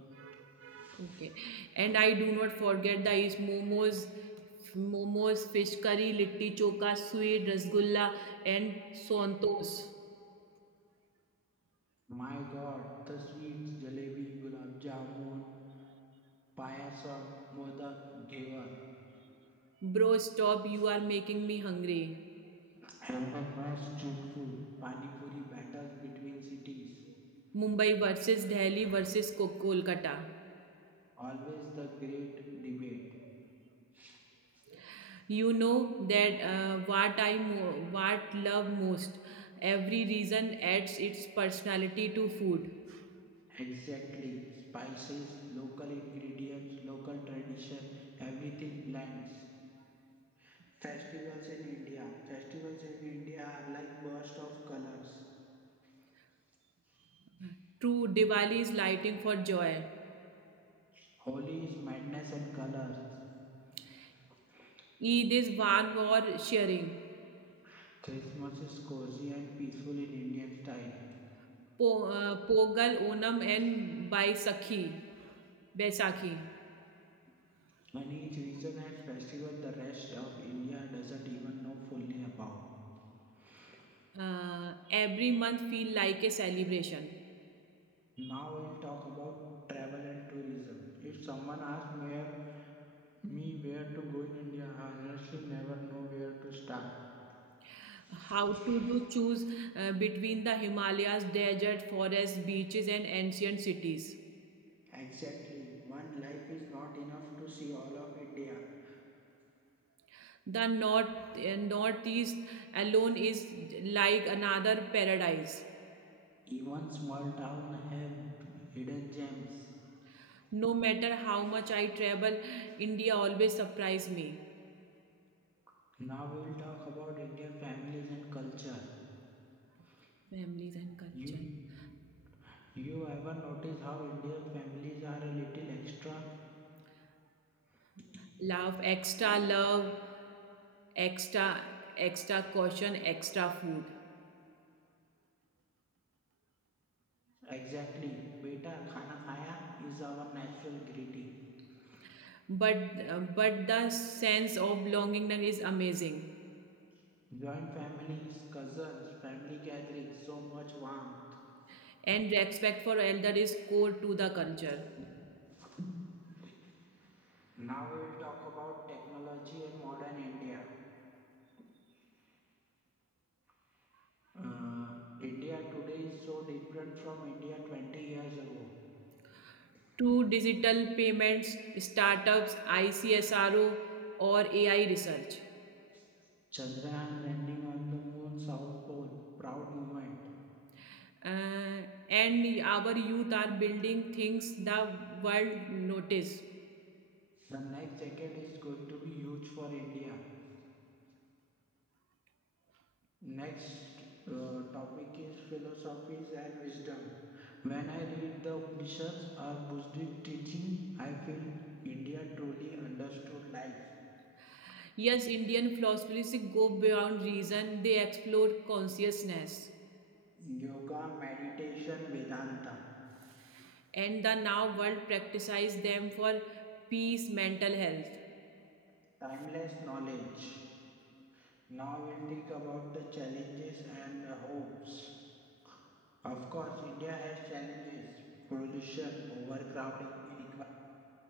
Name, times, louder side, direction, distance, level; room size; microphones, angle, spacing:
voice 1, 0.1-4.3 4.7-9.9 19.8-22.2 27.5-30.3 34.7-42.7 57.4-57.5 57.8-59.9 63.8-64.1 65.0-67.1 71.8-75.0 75.7-76.5 84.1-87.2 97.6-104.1 110.1-115.6 120.5-124.4 130.3-131.5 138.0-138.1 138.4-140.0 141.0-143.9 152.1-156.3 161.7-164.9 179.3-179.6 180.0-183.9 184.2-185.4 190.8-196.4 214.4-219.7 223.5-226.6 226.9-228.1, right 5 dB, 60° right, 0.4 m, -32 dB
voice 2, 0.7-1.3 4.6-4.7 9.2-9.3 12.1-15.5 16.6-18.7 22.8-27.0 31.2-33.0 33.9-34.2 43.5-49.4 50.4-55.2 57.4-57.5 60.9-63.0 63.7-64.8 67.6-71.0 77.9-82.6 83.4-84.0 84.4-84.6 88.2-89.4 89.7-92.7 93.2-96.9 97.3-97.4 97.9-98.9 104.9-109.0 116.5-119.7 120.1-120.3 126.0-128.9 129.8-130.1 131.1-131.4 132.4-136.2 138.1-138.2 147.4-151.3 151.7-152.1 157.3-161.4 164.2-164.3 165.0-165.1 165.5-165.9 166.3-166.7 167.0-170.7 174.3-178.7 179.5-180.0 185.9-186.0 186.5-189.1 189.4-190.3 197.4-200.2 203.2-211.6 211.8-213.9 214.6-214.9 220.4-222.8 229.2-230.6 231.3-235.1 235.6-235.9 236.2-238.2 238.5-240.6, equal, 10° right, 1.2 m, -44 dB
14.0 x 8.3 x 5.4 m
head